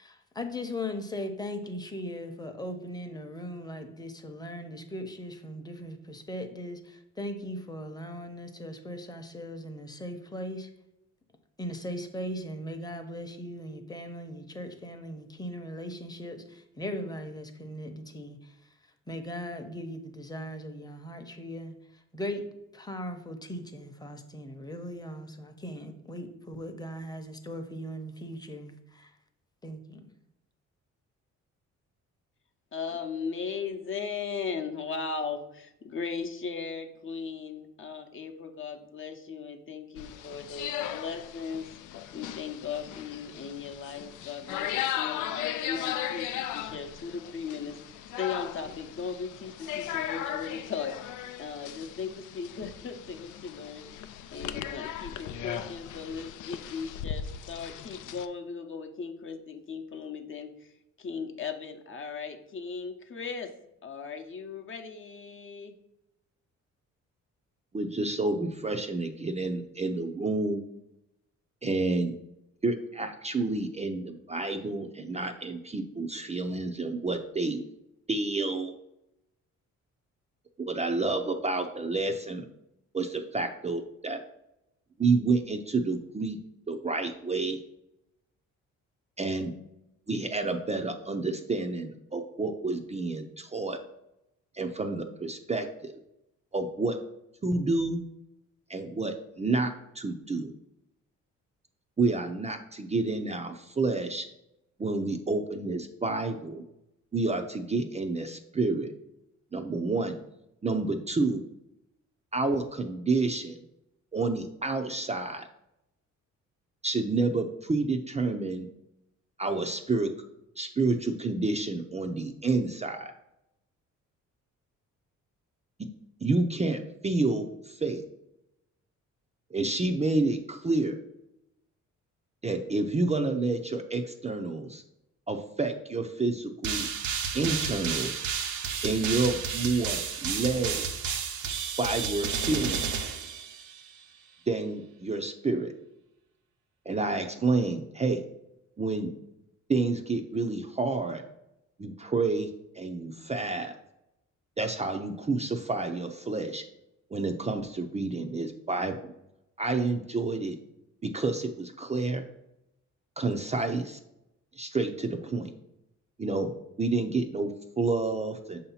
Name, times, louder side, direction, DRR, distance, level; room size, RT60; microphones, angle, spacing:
voice 1, 0.0-10.7 11.6-18.7 19.1-22.4 22.7-29.1 29.6-30.1, equal, 15° left, 5 dB, 0.8 m, -39 dB
voice 2, 32.7-60.7 61.0-63.5 63.8-65.8, left 5 dB, 40° left, 5 dB, 0.8 m, -37 dB
sound 1, 40.0-58.3, left 11 dB, 80° left, 0.5 m, -37 dB
voice 3, 67.7-70.7 71.6-72.2 72.6-77.6 78.1-78.7 80.6-82.5 82.9-84.2 85.0-86.4 86.7-87.6 89.2-89.5 90.1-93.8 94.5-96.0 96.5-97.0 97.4-98.0 98.7-100.5 102.0-104.3 104.8-106.6 107.1-108.9 109.5-110.2 110.6-111.4 112.3-113.6 114.1-115.5 116.8-118.7 119.4-120.1 120.6-123.1 126.2-128.0 129.5-131.0 132.4-134.8 135.3-136.9 137.3-138.2 138.8-140.8 141.8-143.1 144.5-145.7 146.9-148.2 148.8-149.1 149.7-151.2 151.8-153.7 154.6-156.6 157.1-159.1 159.6-160.6 161.0-162.3 163.2-164.0 164.6-165.5 166.2-166.5 166.8-168.6, right 3 dB, 20° right, 5 dB, 0.5 m, -29 dB
sound 2, 136.6-143.9, right 6 dB, 75° right, 0.8 m, -32 dB
6.5 x 2.8 x 5.6 m, 0.85 s
cardioid pair, 90°, 30 cm